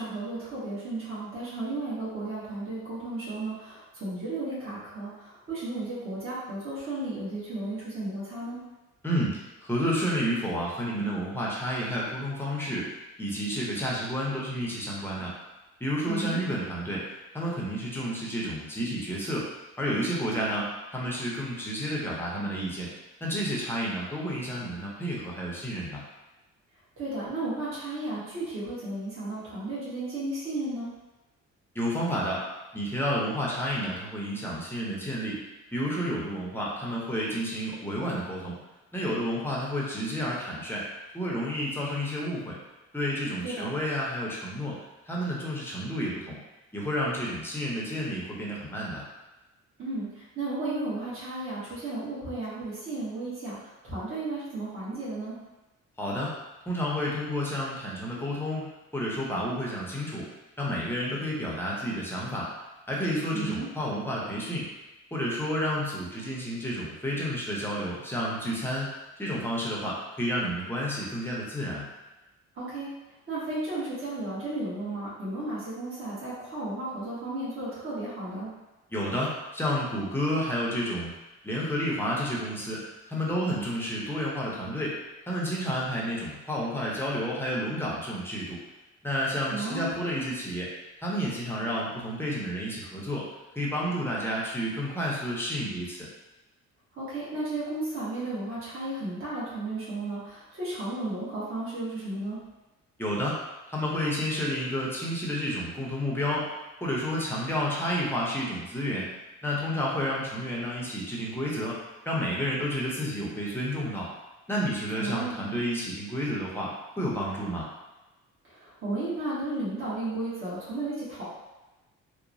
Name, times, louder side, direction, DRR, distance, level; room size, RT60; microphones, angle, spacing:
voice 1, 0.0-8.6 16.1-16.4 27.0-30.9 43.4-43.7 49.8-55.4 63.3-63.7 72.6-72.9 73.3-78.5 89.5-89.9 97.0-102.4 115.0-115.3 118.5-121.2, right 2 dB, 45° right, -10 dB, 1.3 m, -34 dB
voice 2, 9.0-12.9 13.2-15.3 15.8-17.0 17.3-19.5 19.8-22.9 23.2-26.0 31.7-32.4 32.7-35.4 35.7-38.6 38.9-40.9 41.1-42.6 42.9-44.8 45.1-46.4 46.7-49.0 56.0-56.3 56.7-58.7 58.9-60.3 60.6-62.5 62.9-64.7 65.1-68.9 69.2-71.9 78.9-81.1 81.4-85.0 85.3-88.6 89.0-90.7 91.0-93.3 93.6-96.1 103.0-103.4 103.7-106.5 106.8-109.1 109.4-114.1 114.5-117.7, equal, 5° left, -5 dB, 0.7 m, -30 dB
2.9 x 2.1 x 2.6 m, 1.1 s
cardioid pair, 90°, 30 cm